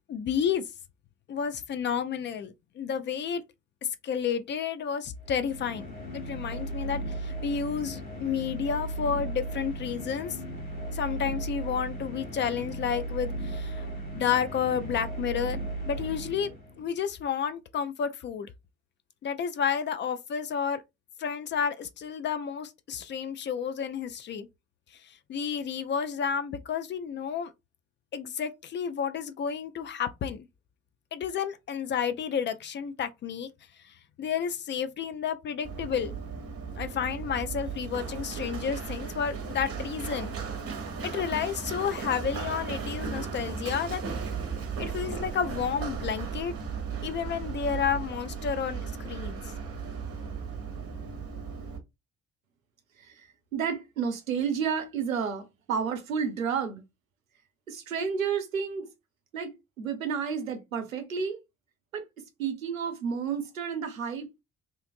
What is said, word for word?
Bees was phenomenal. The way it escalated was terrifying. It reminds me that we use media for different reasons. Sometimes we want to be challenged, like with dark or black mirror, but usually we just want comfort food. That is why The Office or Friends are still the most streamed shows in history. We rewatch them because we know exactly what is going to happen. It is an anxiety reduction technique. There is safety in the predictable. I find myself rewatching Stranger Things for that reason. It relies so heavily on eighties nostalgia that it feels like a warm blanket even when there are monsters on screens. That nostalgia is a powerful drug. Stranger Things like weaponize that perfectly. But speaking of monster and the hype,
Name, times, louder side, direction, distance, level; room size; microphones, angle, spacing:
voice 1, 0.1-0.6 1.3-3.4 4.0-10.4 10.9-13.9 14.2-15.6 15.8-18.5 19.2-20.8 21.2-24.5 25.0-27.5 28.1-30.5 31.1-33.5 33.8-36.2 36.8-40.4 41.0-44.0 44.8-46.5 47.0-49.4, left 7 dB, 30° left, 0.4 m, -31 dB
sound 1, 5.2-17.0, right 1 dB, 80° left, 1.0 m, -36 dB
Run, 35.6-51.8, right 6 dB, 35° right, 0.8 m, -36 dB
voice 2, 53.0-56.8 57.7-58.9 59.3-61.4 61.9-62.0 62.4-64.3, right 6 dB, 85° right, 0.5 m, -31 dB
2.6 x 2.5 x 2.5 m
figure-of-eight pair, 45°, 40 cm